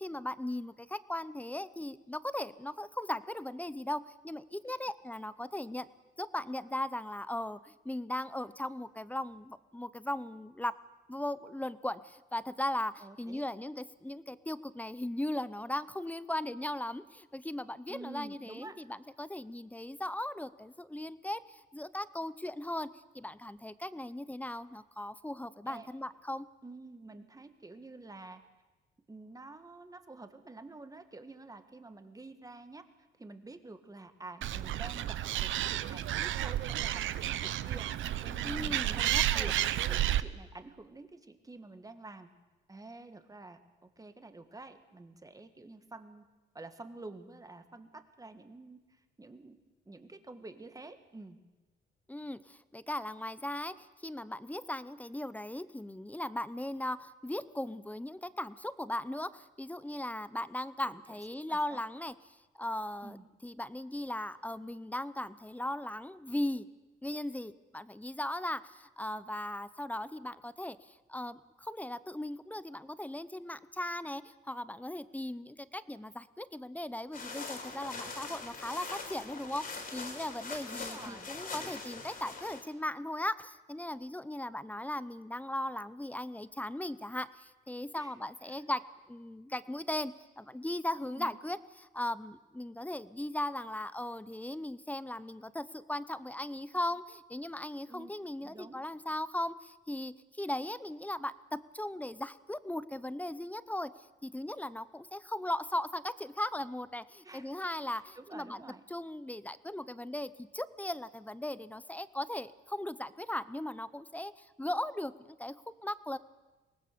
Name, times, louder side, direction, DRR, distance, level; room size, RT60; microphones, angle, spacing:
voice 1, 0.0-5.9 6.2-10.7 11.1-22.9 23.1-26.5 38.4-39.5 52.1-62.1 62.6-63.2 63.4-66.7 67.0-88.8 89.1-103.9 104.2-108.6 108.9-116.2, left 1 dB, 10° left, 16 dB, 0.8 m, -38 dB
voice 2, 13.0-13.5 17.9-18.8 25.7-25.9 26.6-28.4 29.1-32.8 33.2-37.9 38.2-42.3 42.7-46.2 46.5-49.6 49.9-51.4 60.9-61.0 61.5-61.9 63.0-63.3 80.7-81.3 87.9-88.6 91.2-91.4 97.9-98.1 98.4-98.9 107.2-107.5 108.2-108.8, right 2 dB, 15° right, 8 dB, 1.9 m, -49 dB
Animal, 34.4-40.2, right 12 dB, 80° right, 0.8 m, -31 dB
sound 1, 77.1-82.6, left 4 dB, 45° left, 4.2 m, -42 dB
23.5 x 18.5 x 6.9 m, 1.2 s
cardioid pair, 90°, 20 cm